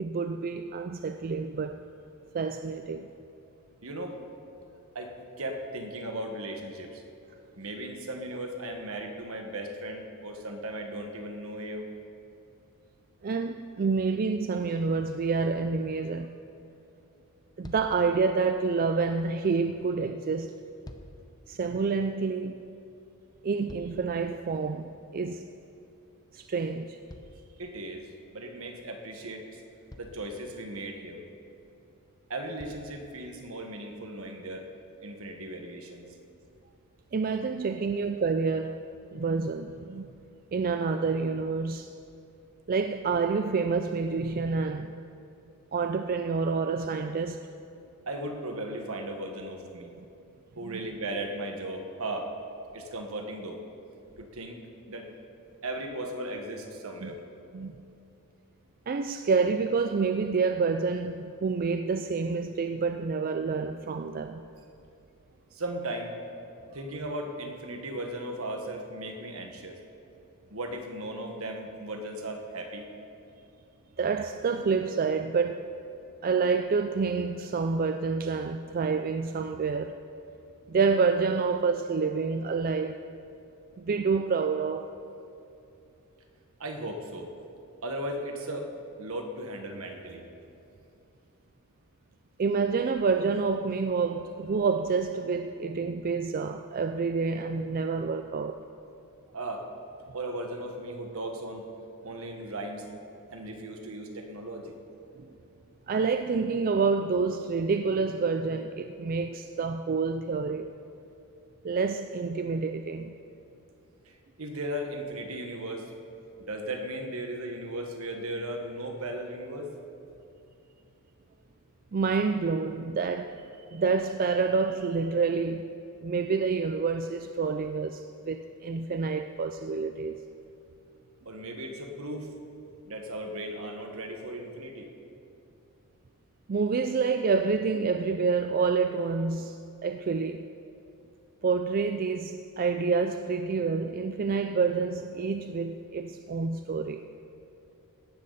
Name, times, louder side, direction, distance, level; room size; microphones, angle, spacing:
voice 1, 0.0-1.8 2.3-3.1 13.2-16.3 17.6-20.5 21.5-22.7 23.4-25.5 26.3-27.0 37.1-38.8 39.1-40.1 40.5-41.9 42.7-44.9 45.7-47.4 50.6-50.8 57.0-57.1 57.5-57.7 58.9-64.4 74.0-75.6 76.2-80.0 80.7-83.0 83.8-84.9 92.4-98.6 105.9-110.7 111.6-113.2 121.9-123.4 123.7-125.7 126.0-130.2 136.5-140.4 141.4-147.0, right 4 dB, 40° right, 0.4 m, -28 dB
voice 2, 3.8-4.2 4.9-7.0 7.6-11.8 27.6-28.1 28.3-29.6 30.0-31.2 32.3-34.7 35.0-36.0 48.1-49.9 50.6-52.3 52.7-53.6 54.2-54.6 54.9-55.1 55.6-57.2 65.5-66.2 66.7-69.8 70.5-72.9 86.6-87.3 87.8-88.7 89.0-90.2 99.3-99.7 100.1-101.7 102.0-102.9 103.3-104.7 114.0-115.9 116.5-119.7 131.2-132.3 132.8-134.9, right 1 dB, 70° right, 1.6 m, -36 dB
sound 1, 17.6-18.1 20.5-21.3 23.2-24.3 27.1-28.1 29.3-29.4 29.9-30.3 31.8-31.9 32.6-33.0 33.8-33.9, left 1 dB, 20° left, 0.9 m, -48 dB
17.0 x 13.0 x 4.2 m
head